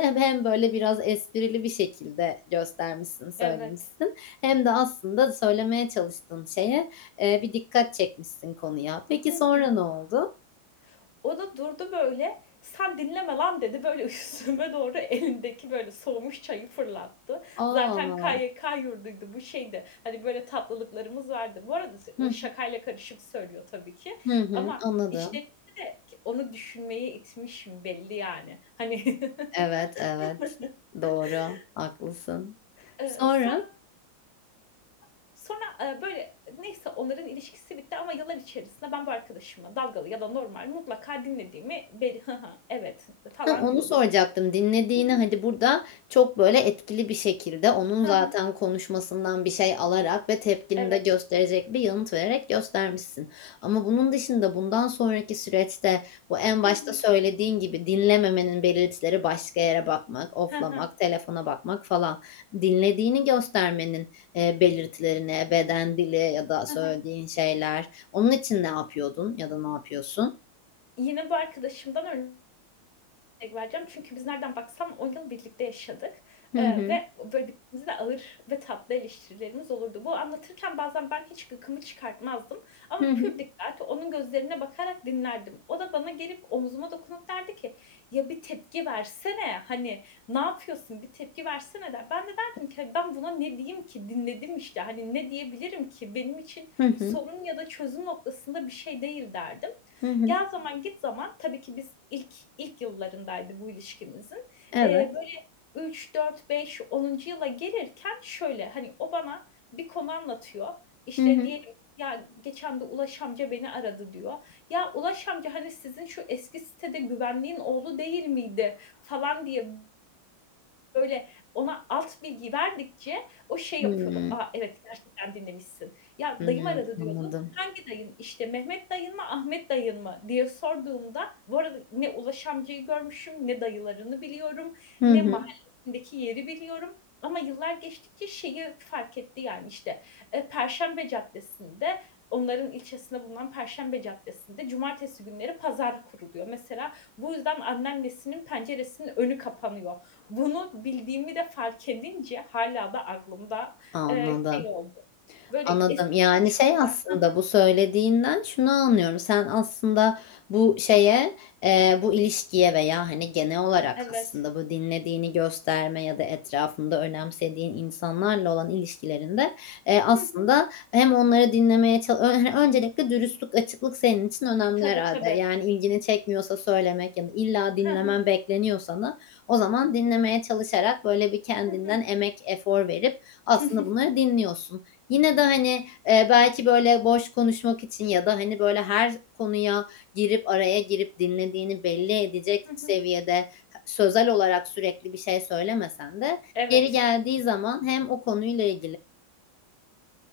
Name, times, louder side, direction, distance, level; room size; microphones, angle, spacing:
voice 1, 0.0-8.1 8.4-10.3 17.6-18.3 22.2-22.4 24.3-25.4 29.5-30.4 30.9-32.5 33.2-33.6 43.5-64.1 64.3-70.3 76.5-77.0 83.0-83.3 96.8-97.2 100.0-100.3 104.7-105.0 111.2-111.5 123.8-124.3 126.4-127.5 135.0-135.4 153.9-154.6 155.3-164.0 164.3-184.8 185.1-193.5 193.9-196.4 196.7-199.0, left 10 dB, 75° left, 0.8 m, -24 dB
voice 2, 3.4-3.7 9.3-9.7 10.9-11.0 11.2-24.8 25.1-25.4 25.8-29.6 29.9-30.7 31.0-31.6 33.0-33.7 35.4-42.9 43.3-44.0 44.9-45.2 48.0-48.3 50.8-51.0 56.6-57.0 60.5-60.9 66.7-67.0 71.0-72.4 73.4-87.5 87.8-96.6 97.1-105.4 105.7-109.4 109.7-110.8 111.1-111.6 112.0-119.9 120.9-135.5 135.8-136.9 137.2-154.9 155.5-156.0 156.3-157.4 164.0-164.2 170.1-170.5 174.8-175.4 177.8-178.2 181.7-182.0 183.6-183.7 192.7-192.9 196.5-196.8, left 6 dB, 55° left, 1.4 m, -33 dB
6.9 x 3.1 x 4.4 m
omnidirectional pair, 2.2 m